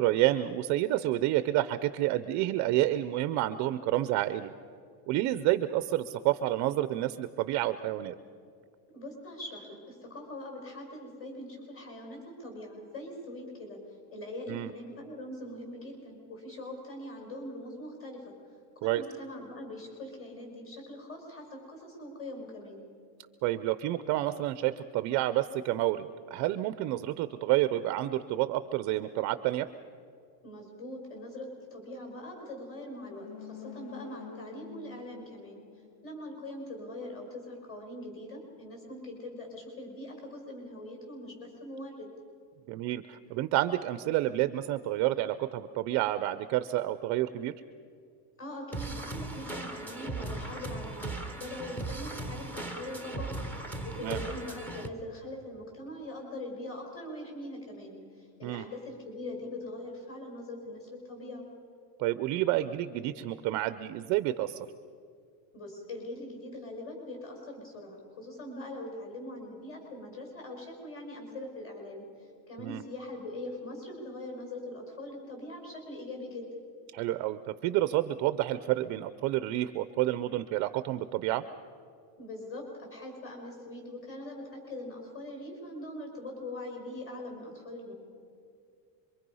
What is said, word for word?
ريان وسيدة سويدية كده حكت لي قد إيه الأيائل مهمة عندهم كرمز عائلي. قولي لي إزاي بتأثر الثقافة على نظرة الناس للطبيعة والحيوانات؟ بص هشرح لك الثقافة بقى بتحدد ازاي بنشوف الحيوانات والطبيعة زي السويد كده. الأيائل امم. هناك بقى رمز مهم جدا، وفي شعوب تانية عندهم رموز مختلفة. كل كويس. مجتمع بقى بيشوف الكائنات دي بشكل خاص حسب قصصه وقيمه كمان. طيب لو في مجتمع مثلا شايف الطبيعة بس كمورد، هل ممكن نظرته تتغير ويبقى عنده ارتباط أكتر زي مجتمعات تانية؟ مظبوط، النظرة للطبيعة بقى بتتغير مع الوقت، خاصة بقى مع التعليم والإعلام كمان. لما القيم تتغير أو تظهر قوانين جديدة، الناس ممكن تبدأ تشوف البيئة كجزء من هويتهم مش بس مورد. جميل. طب أنت عندك أمثلة لبلاد مثلا اتغيرت علاقتها بالطبيعة بعد كارثة أو تغير كبير؟ اه أكيد، عندك مثلا ألمانيا بعد الحرب العالمية بدأوا يهتموا بحماية البيئة والرقابة. تمام. الإعلام بقى الزلازل خلت المجتمع يقدر البيئة أكتر ويحميها كمان. امم. الأحداث الكبيرة دي بتغير فعلا نظرة الناس للطبيعة. طيب قولي لي بقى الجيل الجديد في المجتمعات دي إزاي بيتأثر؟ بص الجيل الجديد غالبا بيتأثر بسرعة، خصوصا بقى لو اتعلموا عن البيئة في المدرسة أو شافوا يعني أمثلة في الإعلام. كمان امم. السياحة البيئية في مصر بتغير نظرة الأطفال للطبيعة بشكل إيجابي جدا. حلو أوي. طب في دراسات بتوضح الفرق بين أطفال الريف وأطفال المدن في علاقتهم بالطبيعة؟ بالظبط، أبحاث بقى من السويد وكندا بتأكد إن أطفال الريف عندهم ارتباط ووعي بيئي أعلى من أطفال المدن.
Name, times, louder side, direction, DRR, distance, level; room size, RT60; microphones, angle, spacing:
voice 1, 0.0-4.5 5.1-8.1 14.5-14.7 18.8-19.0 23.4-29.7 42.7-47.5 54.0-54.2 58.4-58.6 62.0-64.7 72.6-72.8 76.9-81.4, right 15 dB, 40° right, 12 dB, 0.5 m, -29 dB
voice 2, 8.9-13.8 14.1-18.3 18.8-22.8 30.4-35.6 36.0-42.1 48.4-53.3 53.8-61.5 65.5-76.5 82.2-87.9, left 1 dB, 25° left, 2 dB, 5.5 m, -42 dB
sound 1, 33.0-36.7 37.1-37.2, left 6 dB, 50° left, 1.5 m, -48 dB
sound 2, 48.7-54.9, right 2 dB, 5° left, 0.6 m, -38 dB
26.5 x 23.5 x 5.5 m, 2.4 s
cardioid pair, 170°, 50 cm